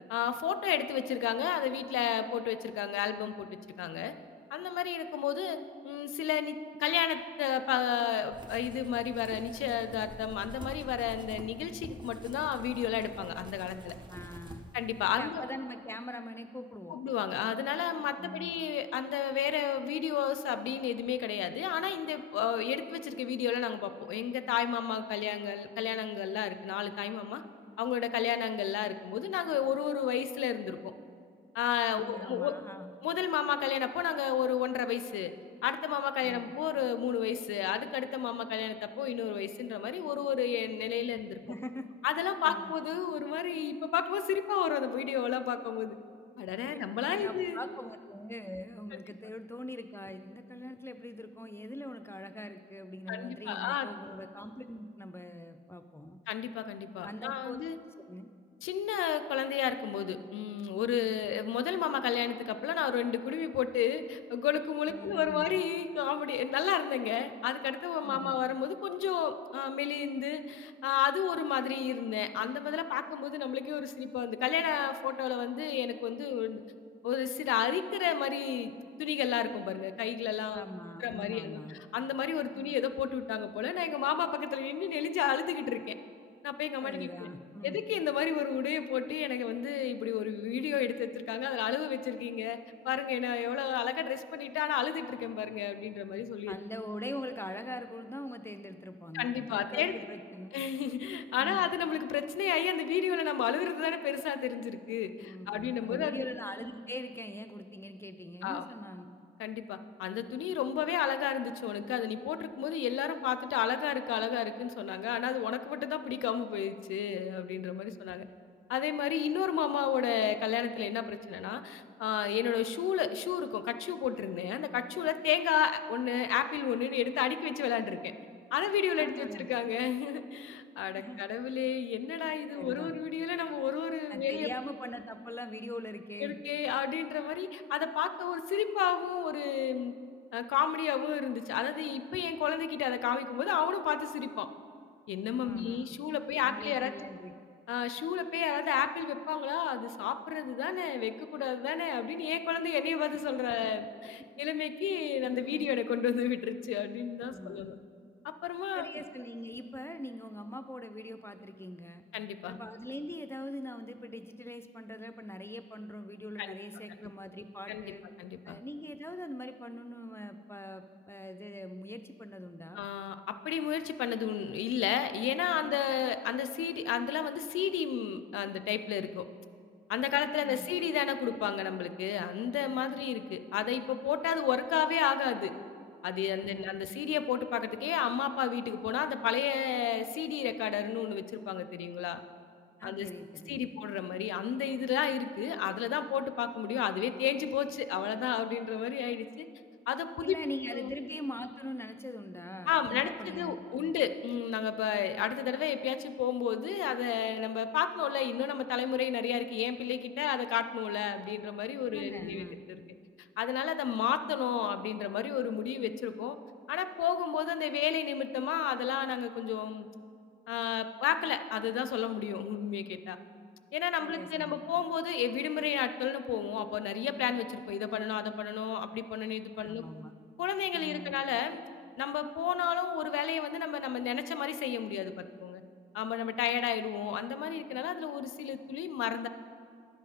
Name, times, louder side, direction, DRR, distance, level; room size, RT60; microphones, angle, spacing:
voice 1, 0.1-3.5 3.8-4.1 4.5-13.9 14.7-15.4 16.9-27.4 27.8-30.8 31.5-32.6 33.0-35.3 35.6-41.4 42.0-46.0 46.4-47.6 48.9-49.0 53.1-53.9 56.3-57.8 58.6-76.6 77.0-78.7 79.0-80.7 81.0-85.9 86.4-87.1 87.6-96.6 99.1-100.0 100.5-106.2 108.4-108.6 109.4-118.3 118.7-128.1 128.5-134.5 136.2-139.9 140.3-144.5 145.1-146.9 147.7-157.8 158.2-158.9 162.1-162.6 166.4-166.6 167.7-167.9 168.2-168.6 172.7-179.3 179.9-185.5 186.0-192.2 192.8-193.1 193.5-199.5 199.9-200.3 200.7-200.9 202.7-212.8 213.4-216.4 216.7-219.9 220.5-223.2 223.7-229.9 230.4-231.6 232.0-235.6 235.9-239.3, left 9 dB, 80° left, 12 dB, 0.4 m, -32 dB
sound 1, 8.3-15.3, right 1 dB, 20° right, 1.0 m, -48 dB
voice 2, 14.1-14.7 15.1-17.0 18.2-18.5 31.9-32.9 36.2-36.6 41.4-41.9 42.4-42.7 46.6-46.8 47.1-56.2 57.0-57.6 58.1-58.3 64.9-65.5 68.0-68.4 80.5-81.8 82.5-82.7 86.8-87.8 96.5-100.6 101.4-101.7 105.2-109.1 129.0-129.5 130.9-131.2 132.5-132.9 134.1-136.4 145.4-146.0 146.4-147.3 154.3-154.5 155.3-155.7 157.2-157.7 158.8-162.0 162.5-168.0 168.4-172.8 175.6-175.7 180.4-180.7 186.4-186.7 192.8-193.8 200.2-203.9 211.9-212.6 224.0-224.7 229.6-230.1 230.7-231.2, left 1 dB, 10° left, 9 dB, 0.6 m, -43 dB
10.5 x 5.6 x 5.0 m, 2.2 s
supercardioid pair, 40°, 21 cm